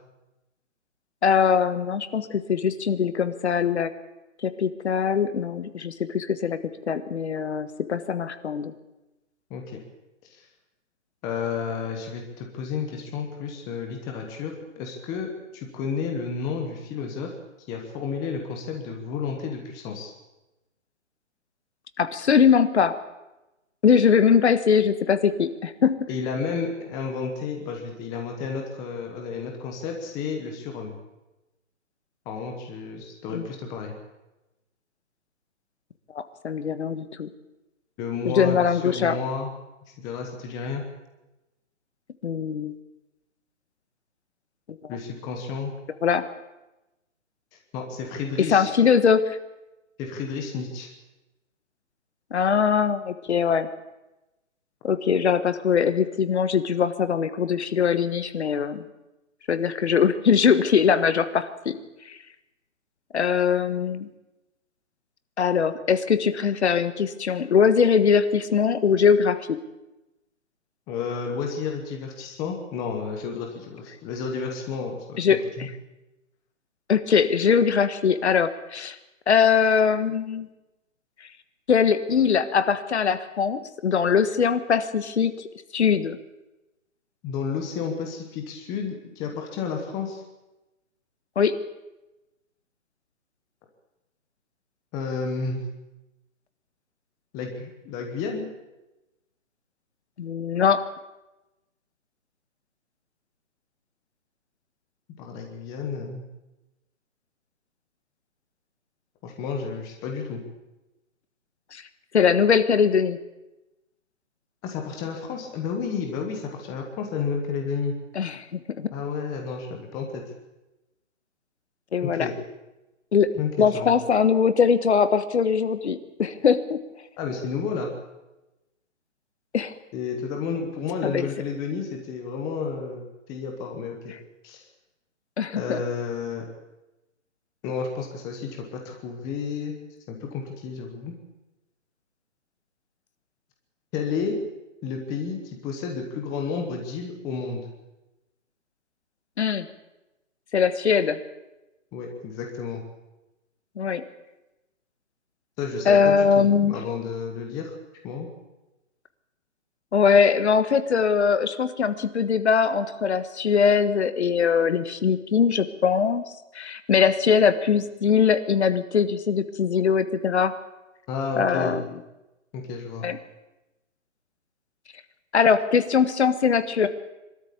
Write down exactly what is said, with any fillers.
Heu, non, je pense que c'est juste une ville comme ça. La capitale, non, je sais plus ce que c'est la capitale, mais heu, c'est pas Samarcande. OK. Heu, je vais te poser une question plus, heu, littérature. Est-ce que tu connais le nom du philosophe qui a formulé le concept de volonté de puissance? Absolument pas. Mais je vais même pas essayer, je sais pas c'est qui. Et il a même inventé, bah, je vais te il a inventé un autre, heu, un autre concept, c'est le surhomme. Apparemment tu ça devrait plus te parler. Non, ça me dit rien du tout. Le Je donne moi, ma le langue au chat. surmoi, et cetera, ça te dit rien? Mmh, Le non, subconscient? alors là Non, c'est et c'est un Friedrich philosophe? c'est Friedrich Nietzsche. Ah, OK, ouais. OK, j'aurais pas trouvé. Effectivement, j'ai dû voir ça dans mes cours de philo à l'uni, mais heu, je dois dire que j'ai j'ai oublié la majeure partie. Hem, alors, est-ce que tu préfères une question loisirs et divertissement ou géographie? Heu, loisirs et divertissement? Non, heu, géographie, géographie. Loisirs et divertissement, ça va être compliqué. Je OK, géographie. Alors, hem, quelle île appartient à la France dans l'océan Pacifique Sud? Dans l'océan Pacifique Sud, qui appartient à la France? Oui, Hem, la Gu la Guyane? non, Par la Guyane, heu, franchement, je je sais pas du tout. c'est la Nouvelle-Calédonie. Ah, ça appartient à la France? Ah bah oui, bah oui, ça appartient à la France, la Nouvelle-Calédonie. Ah ouais, non, je l'avais pas en tête. Et voilà. OK, Le OK, La ça marche. France a un nouveau territoire à partir d'aujourd'hui. Ah mais c'est nouveau là. C'est totalement nou pour moi, la Avec ça. Nouvelle-Calédonie, c'était vraiment, heu, pays à part, mais OK. Heu, non, je pense que ça aussi, tu vas pas trouver. C'est un peu compliqué, j'avoue. Quel est le pays qui possède le plus grand nombre d'îles au monde? Mmh, c'est la Suède. Ouais, exactement. Oui. Ça, je savais pas du tout Hem, avant de le lire, franchement. ouais, mais en fait, heu, je pense qu'il y a un petit peu débat entre la Suède et heu, les Philippines, je pense. Mais la Suède a plus d'îles inhabitées, tu sais, de petits îlots et cetera. Ah OK, Heu, OK, je vois. ouais. Alors, question sciences et nature.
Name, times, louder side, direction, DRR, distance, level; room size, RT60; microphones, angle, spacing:
voice 1, 1.2-3.9 4.4-8.7 22.0-22.9 23.8-26.0 33.3-33.4 36.1-37.3 38.2-39.2 42.2-42.7 46.0-46.2 48.5-49.4 52.3-53.7 54.8-58.8 59.5-61.8 62.1-62.2 63.1-64.1 65.4-69.6 75.2-75.7 76.9-79.0 79.3-80.5 81.7-85.5 85.7-86.2 91.3-91.5 100.2-100.8 111.7-111.8 112.1-113.2 118.1-118.9 121.9-122.3 123.1-123.3 123.6-126.8 129.5-129.7 131.0-131.3 135.4-135.8 149.4-149.7 150.5-151.2 153.8-154.0 155.8-156.8 159.9-166.2 166.5-170.5 171.4-171.8 173.0-173.2 175.3-176.9, left 6 dB, 55° left, 12 dB, 1.5 m, -21 dB
voice 2, 11.2-17.3 17.7-20.1 26.1-31.0 32.2-34.0 38.0-39.5 40.0-40.8 44.9-45.7 47.7-48.7 50.0-50.9 70.9-75.7 87.2-90.2 94.9-95.6 97.3-98.4 105.2-106.2 109.2-110.4 114.6-117.9 118.9-120.2 122.0-122.4 123.3-123.9 127.2-127.9 129.9-134.1 134.4-134.7 135.5-136.5 137.6-139.7 140.1-141.1 143.9-144.4 144.8-147.7 151.9-152.8 155.6-157.7 158.0-158.3 171.1-171.8 172.5-173.1, left 5 dB, 10° left, 2 dB, 1.0 m, -31 dB
24.0 x 13.0 x 8.4 m, 1.0 s
hypercardioid pair, 165°, 39 cm